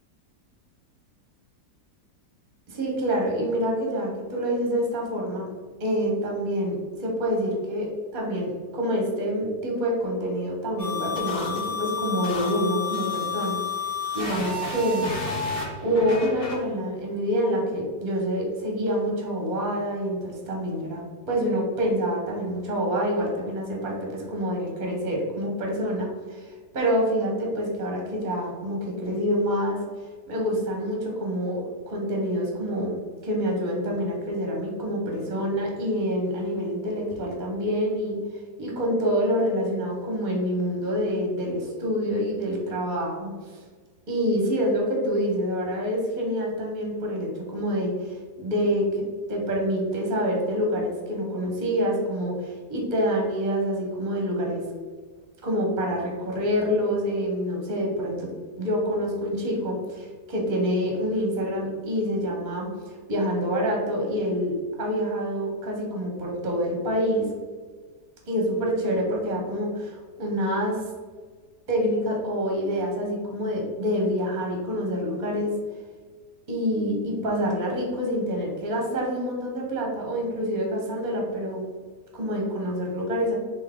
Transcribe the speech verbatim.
Sí, claro, y mira que ya que tú lo dices de esta forma, eh, también se puede decir que también como este tipo de contenido también va a tener mucho pues como de uno como persona. Digamos que hubo una época en, la- en mi vida en la que yo se- seguía mucha bobada y entonces también yo era, pues uno pensaba también mucha bobada, igual también hace parte pues como de crecer como persona. Pero fíjate pues que ahora que ya como que he crecido más, me gustan mucho como contenidos como que me ayuden también a crecer a mí como persona y en, a nivel intelectual también y, y con todo lo relacionado como en mi mundo de, del estudio y del trabajo. Y sí, es lo que tú dices, ahora es genial también por el hecho como de, de que te permite saber de lugares que no conocías, como, y te dan ideas así como de lugares como para recorrerlos, eh, no sé, de pronto yo conozco un chico que tiene un Instagram y se llama Viajando Barato y él ha viajado casi como por todo el país y es súper chévere porque da como unas técnicas o ideas así como de, de viajar y conocer lugares y, y pasarla rico sin tener que gastarse un montón de plata o inclusive gastándola, pero como de conocer lugares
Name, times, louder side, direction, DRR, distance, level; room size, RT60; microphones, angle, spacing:
voice 1, 2.7-5.5 5.8-15.1 15.8-33.0 33.2-43.6 44.1-54.6 55.4-58.3 58.5-67.3 68.2-70.8 71.7-75.5 76.5-81.6 82.1-83.3, equal, 35° right, 0 dB, 0.8 m, -27 dB
sound 1, 10.8-16.5, left 4 dB, 40° left, 1.0 m, -30 dB
4.5 x 2.9 x 3.6 m, 1.5 s
omnidirectional pair, 1.8 m